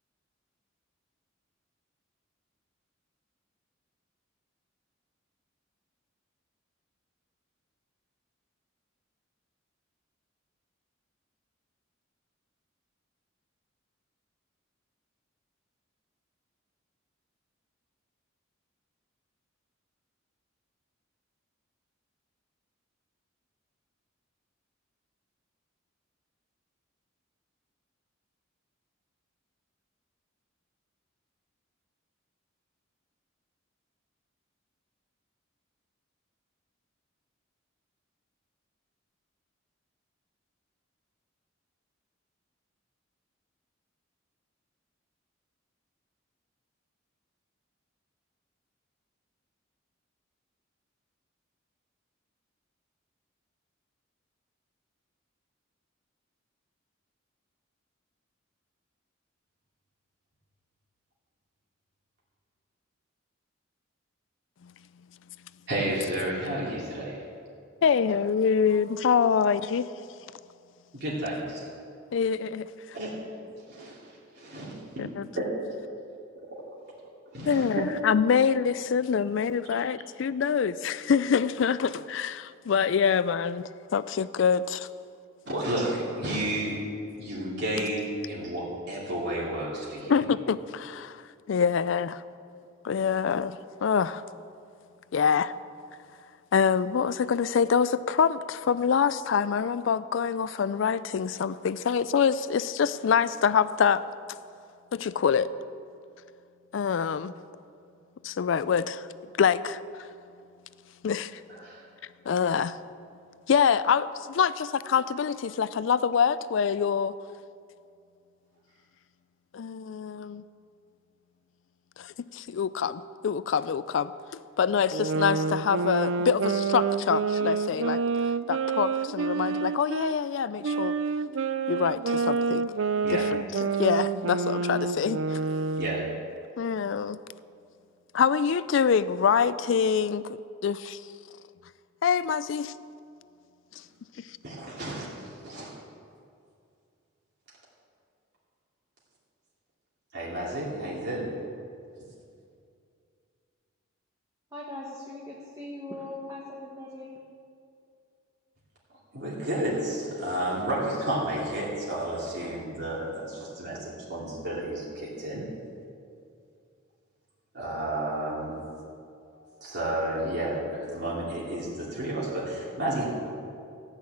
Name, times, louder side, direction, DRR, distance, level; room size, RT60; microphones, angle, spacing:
voice 1, 65.7-67.2 69.3-69.4 70.9-71.6 72.9-73.1 73.7-74.8 75.4-75.7 77.3-78.1 85.4-86.8 87.2-88.0 88.3-90.2 111.5-111.8 133.0-133.2 135.8-136.0 144.4-145.7 150.1-151.3 159.1-165.4 167.5-168.7 169.6-173.0, right 1 dB, 55° right, -6 dB, 2.8 m, -31 dB
voice 2, 67.8-69.9 72.1-72.7 75.0-75.3 77.5-84.9 90.0-91.2 91.5-92.2 92.8-94.2 95.1-95.5 96.5-104.0 104.9-105.5 106.7-107.3 108.2-109.1 109.4-109.8 111.0-111.4 112.3-112.8 113.5-117.1 119.5-120.4 122.0-124.1 124.6-128.0 128.5-130.9 131.7-132.7 133.1-135.4 136.6-137.2 138.1-140.2 140.6-141.0 142.0-142.7, left 6 dB, 65° left, 16 dB, 0.4 m, -25 dB
sound 1, 124.9-130.1 130.6-136.2, right 5 dB, 80° right, 0.4 m, -28 dB
voice 3, 154.5-157.2, left 2 dB, 20° right, -4 dB, 1.5 m, -40 dB
15.0 x 6.3 x 8.7 m, 2.4 s
head